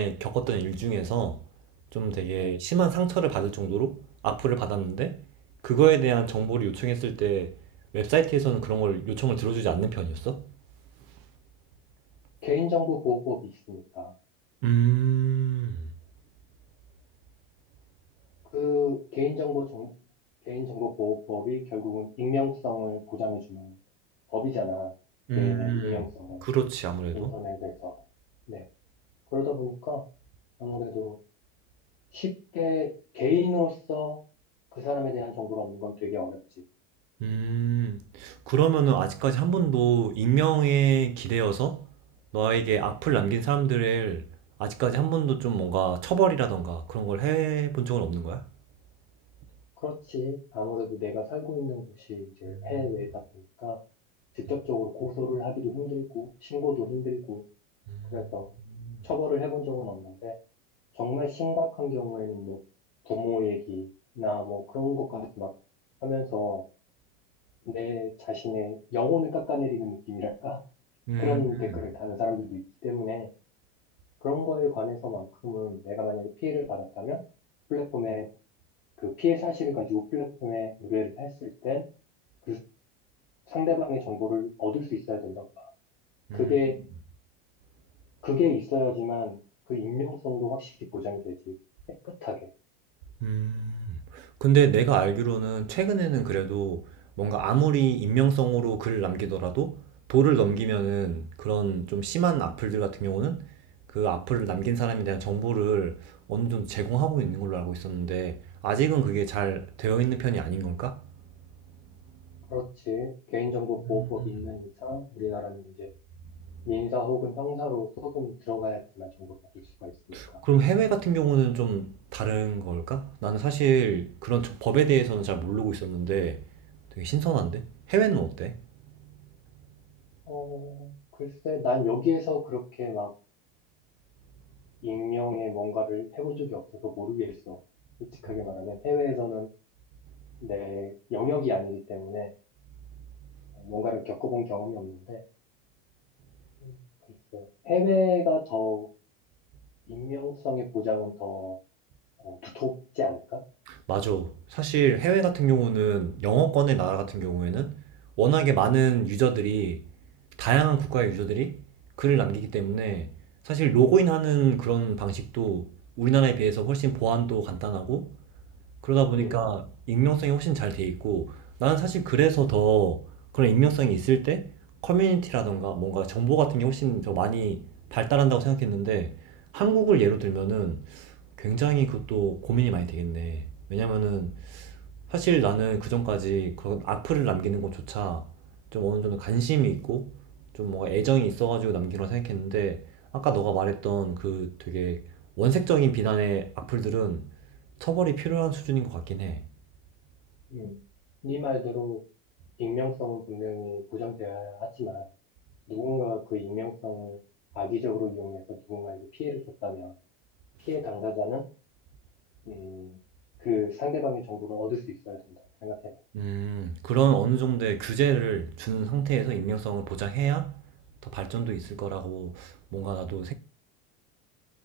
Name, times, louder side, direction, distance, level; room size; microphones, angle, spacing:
voice 1, 0.0-1.4 1.9-5.2 5.6-7.5 7.9-10.5 14.6-15.8 25.3-26.0 26.4-27.4 37.2-41.9 42.3-44.3 44.6-48.4 52.5-52.8 57.9-58.2 58.7-59.0 71.1-71.6 86.3-86.5 93.2-96.8 97.2-99.8 100.1-103.5 103.9-106.0 106.3-111.0 113.9-114.3 120.1-126.4 127.0-128.6 138.3-138.5 153.7-157.7 158.2-159.8 160.4-161.6 162.0-163.1 163.4-165.7 166.0-168.1 168.8-173.1 173.3-174.5 174.8-177.6 177.9-179.2 179.5-184.7 185.1-188.2 188.7-190.2 190.5-192.8 193.1-195.0 195.4-197.3 197.8-199.4 216.1-220.6 221.1-223.3, right 9 dB, 45° right, 0.4 m, -26 dB
voice 2, 12.4-13.4 13.7-14.1 18.5-19.9 20.4-23.7 24.3-24.9 25.3-26.4 27.1-28.0 28.5-28.6 29.3-30.0 30.6-31.2 32.1-34.2 34.7-36.4 49.8-53.1 53.6-53.8 54.3-57.4 58.1-58.5 59.0-60.3 60.9-62.6 63.0-63.9 64.2-65.5 66.0-66.6 67.7-70.6 71.2-73.3 74.2-77.2 77.7-78.3 79.0-81.8 82.5-82.6 83.5-85.7 86.3-86.8 88.2-89.4 89.7-91.5 92.0-92.4 112.5-115.9 116.7-119.3 119.8-120.2 130.3-130.9 131.2-133.1 134.8-137.6 138.2-139.5 140.4-142.3 143.6-145.2 146.6-146.8 147.3-148.9 149.9-151.6 152.2-153.4 169.1-169.4 200.5-200.8 201.2-202.0 202.6-205.0 205.7-207.2 207.6-209.9 210.6-211.4 212.5-213.0 213.4-215.2 215.6-215.9, left 5 dB, 50° left, 0.8 m, -30 dB
3.8 x 2.1 x 3.3 m
supercardioid pair, 155°, 29 cm